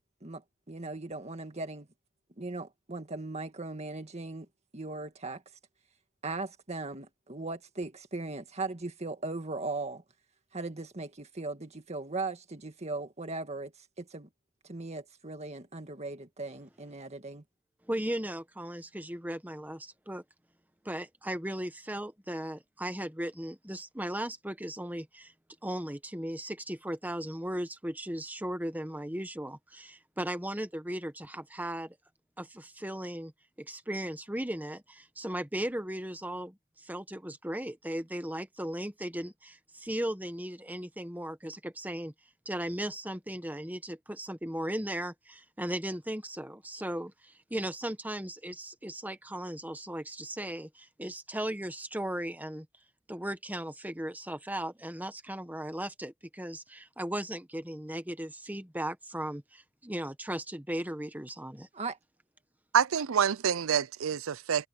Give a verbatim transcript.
you know, you don't want them getting, you don't want them micromanaging your text. Ask them, what's the experience? How did you feel overall? How did this make you feel? Did you feel rushed? Did you feel whatever? It's, it's a, to me, it's really an underrated thing in editing. Well, you know, Collins, because you read my last book, but I really felt that I had written this. My last book is only, only to me, sixty-four thousand words, which is shorter than my usual. But I wanted the reader to have had a fulfilling experience reading it. So my beta readers all felt it was great. They they liked the length. They didn't feel they needed anything more, because I kept saying, did I miss something? Did I need to put something more in there? And they didn't think so. So, you know, sometimes it's it's like Collins also likes to say, is tell your story and the word count will figure itself out. And that's kind of where I left it, because I wasn't getting negative feedback from, you know, trusted beta readers on it. I I think one thing that is affecting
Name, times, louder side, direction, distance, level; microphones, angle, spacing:
voice 1, 0.7-1.9 2.4-4.5 4.7-5.4 6.2-10.0 10.5-13.7 14.0-14.3 14.6-17.4 61.7-62.0, right 3 dB, 30° right, 1.9 m, -38 dB
voice 2, 17.9-20.2 20.8-25.3 25.6-32.0 32.4-33.3 33.6-42.1 42.4-52.7 53.1-61.7, right 1 dB, 10° right, 1.5 m, -37 dB
voice 3, 62.7-64.7, right 7 dB, 80° right, 0.5 m, -27 dB
head